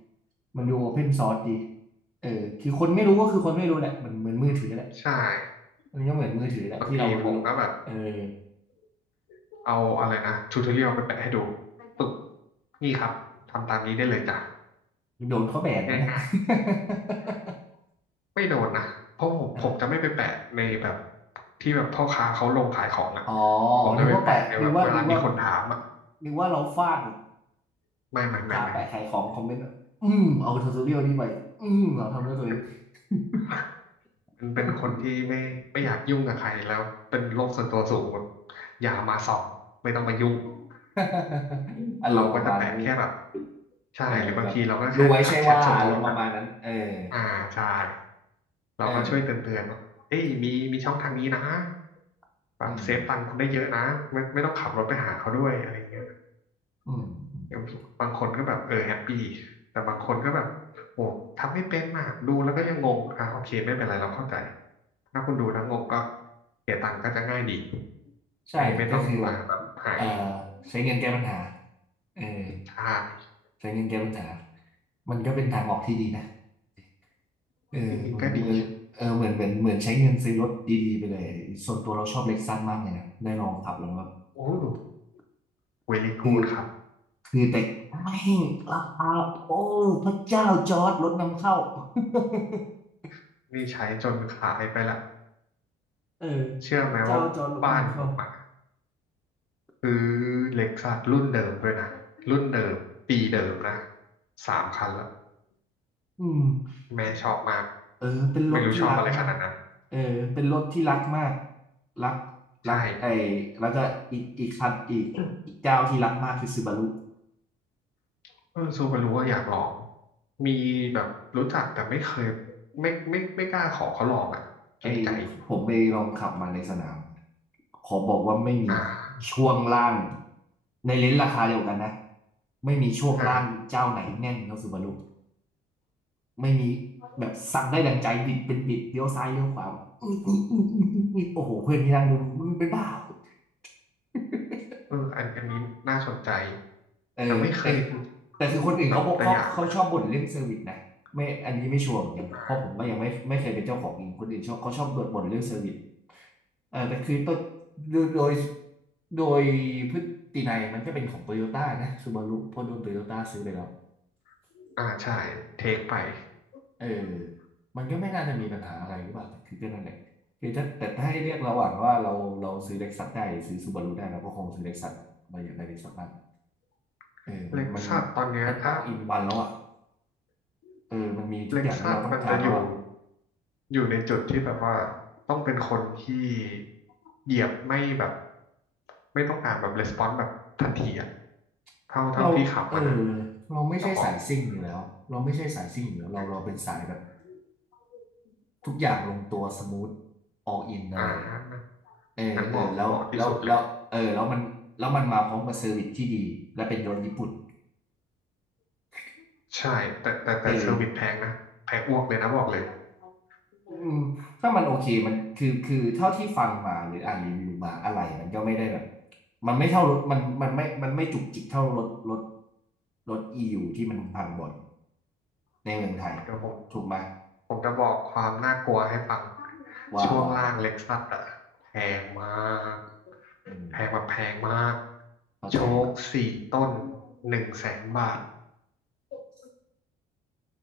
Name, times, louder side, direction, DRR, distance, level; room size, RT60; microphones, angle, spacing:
voice 1, 0.5-1.6 2.2-4.8 5.9-7.5 7.9-8.3 15.2-17.6 19.6-19.7 23.3-25.3 26.2-27.2 28.5-29.7 30.0-32.6 33.1-33.4 34.7-34.9 41.0-42.9 43.3-43.4 44.1-44.6 44.9-47.1 48.9-49.2 52.7-53.0 56.9-57.5 68.5-69.3 70.0-71.5 72.2-72.6 73.6-74.4 75.1-76.3 77.7-78.7 78.9-84.1 86.2-86.5 87.3-92.6 96.2-96.6 97.1-98.1 106.2-106.8 108.0-109.3 109.9-111.4 112.0-112.2 112.6-115.1 115.6-116.9 124.8-125.2 125.5-127.1 127.8-128.8 129.2-130.1 130.8-131.9 132.6-135.0 136.4-136.8 137.2-143.0 144.1-144.4 147.2-147.8 148.4-150.8 151.1-155.8 156.1-156.3 156.7-157.4 157.8-158.5 159.1-160.0 160.3-163.7 166.8-167.3 167.7-169.9 170.4-175.0 175.3-176.1 177.3-178.0 178.5-179.5 180.9-182.6 192.2-192.4 192.7-193.2 193.5-197.0 198.6-199.9 200.5-201.3 202.2-203.7 203.9-204.5 204.8-207.3 208.9-209.0 210.5-210.8 213.7-218.8 219.4-222.2 223.1-224.6 225.6-226.2 226.7-227.1 229.9-230.5 233.5-233.8 235.4-235.7, equal, 5° left, -1 dB, 0.4 m, -27 dB
voice 2, 5.0-5.5 6.8-7.7 9.3-11.5 11.8-12.1 12.8-13.1 13.5-14.5 15.9-16.3 18.4-20.9 21.6-23.2 23.8-25.8 28.1-28.8 32.5-32.6 33.5-33.7 34.4-38.2 38.5-39.5 39.8-40.8 41.5-41.6 42.1-43.1 43.9-46.0 47.1-48.0 48.8-49.8 50.1-51.7 52.6-56.1 57.5-60.5 60.7-64.5 65.1-66.0 66.7-67.8 68.6-70.2 72.7-73.0 77.9-78.6 84.4-84.8 85.9-86.6 93.1-93.2 93.5-95.0 96.6-97.2 97.6-98.4 99.8-103.9 104.4-105.0 106.9-107.7 108.4-109.5 112.6-113.0 115.1-115.3 118.5-119.9 120.4-122.3 122.7-124.4 124.8-125.3 128.7-129.1 133.2-133.4 137.0-137.2 144.9-146.6 147.3-148.0 148.5-149.7 152.3-152.6 164.6-166.2 167.2-167.3 177.5-179.0 180.6-180.7 181.5-182.7 183.7-185.0 185.3-186.6 187.3-188.1 189.1-190.3 190.6-191.1 191.9-193.0 193.9-194.1 196.2-196.3 197.2-197.4 197.9-198.0 198.6-198.8 200.9-201.6 201.9-202.0 202.3-203.5 209.5-211.3 211.7-212.7 213.0-213.1 213.7-214.0 226.1-226.5 227.5-231.4 231.7-232.8 233.1-234.8 235.5-238.2 239.1-239.5, left 5 dB, 75° left, 5 dB, 0.6 m, -28 dB
3.0 x 3.0 x 3.7 m, 0.77 s
cardioid pair, 110°, 17 cm